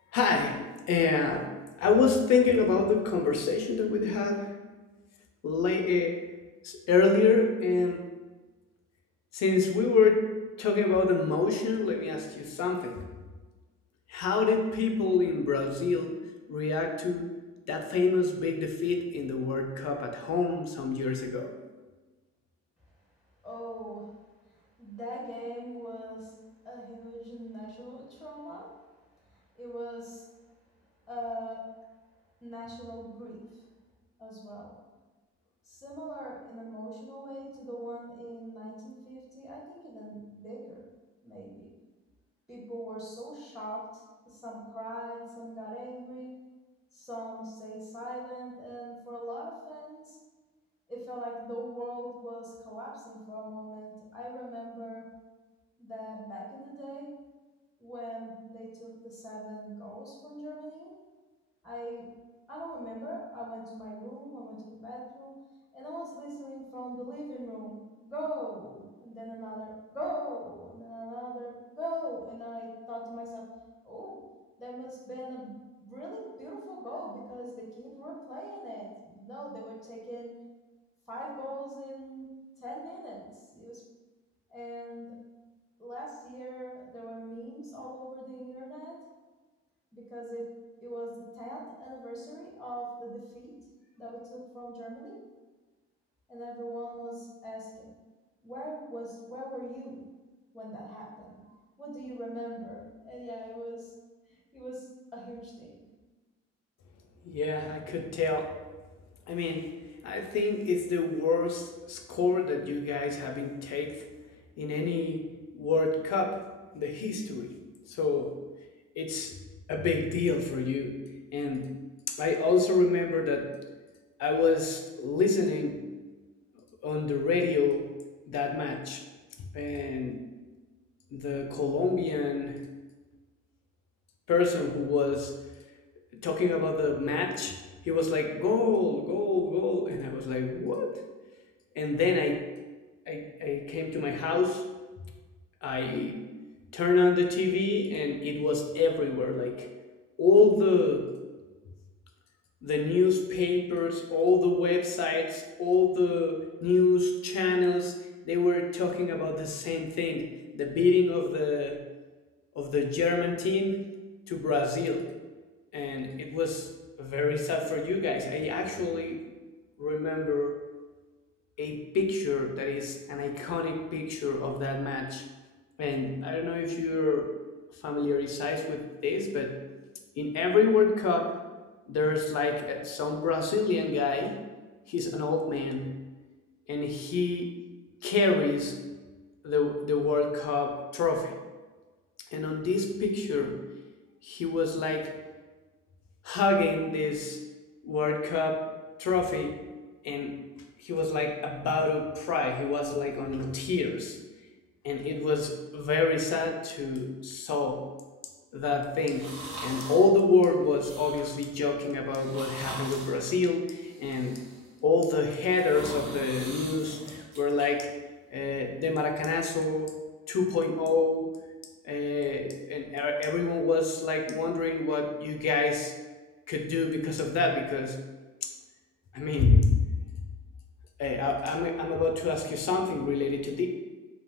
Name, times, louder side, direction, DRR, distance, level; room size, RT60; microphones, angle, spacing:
voice 1, 0.1-1.5 1.8-4.6 5.4-6.2 6.6-8.1 9.3-10.3 10.6-13.0 14.1-16.2 16.5-17.3 17.6-21.5 107.2-108.5 109.3-109.7 110.0-114.0 114.6-115.3 115.6-116.5 116.7-117.6 117.9-118.3 119.0-119.3 119.7-121.0 121.3-121.7 122.1-123.5 124.2-125.8 126.8-127.9 128.3-129.0 129.5-130.2 131.1-132.7 134.3-135.3 136.2-137.6 137.9-141.0 141.8-142.5 143.1-144.6 145.6-146.2 146.7-149.7 150.2-151.1 152.6-157.9 158.2-161.8 162.6-164.0 164.3-165.1 165.7-166.7 167.0-169.2 169.8-170.6 171.6-175.2 175.8-177.3 177.8-179.6 180.2-181.4 181.9-184.4 184.9-186.0 186.7-187.5 188.0-188.8 189.4-191.4 192.3-193.6 194.2-195.1 196.2-197.4 197.8-198.6 199.0-199.6 200.0-200.4 200.8-204.2 204.8-207.9 208.5-214.4 214.8-217.9 218.3-219.9 220.3-221.3 221.8-225.9 226.5-228.0 228.4-228.5 229.1-229.9 231.0-233.7, left 4 dB, 60° left, 4 dB, 0.5 m, -27 dB
voice 2, 23.4-24.2 24.6-26.3 26.6-28.7 29.3-30.2 31.1-31.6 32.4-33.6 34.2-34.7 35.6-40.8 41.2-41.7 42.5-46.3 46.9-50.2 50.9-55.0 55.8-57.2 57.8-60.9 61.6-62.1 62.5-65.3 65.7-67.7 68.0-73.4 73.8-74.2 74.6-75.6 75.8-80.3 81.1-82.3 82.6-83.8 84.5-85.1 85.8-88.9 89.9-90.4 90.8-93.5 93.9-95.2 96.3-97.9 98.4-100.0 100.5-103.9 104.3-104.9 105.1-105.9, equal, ahead, -4 dB, 0.7 m, -41 dB
sound 1, 209.1-210.1 210.6-211.4 212.1-213.2 213.8-214.7 215.2-217.7 218.1-218.2, right 1 dB, 90° right, 1.0 m, -41 dB
2.4 x 2.2 x 3.4 m, 1.3 s
cardioid pair, 90°, 30 cm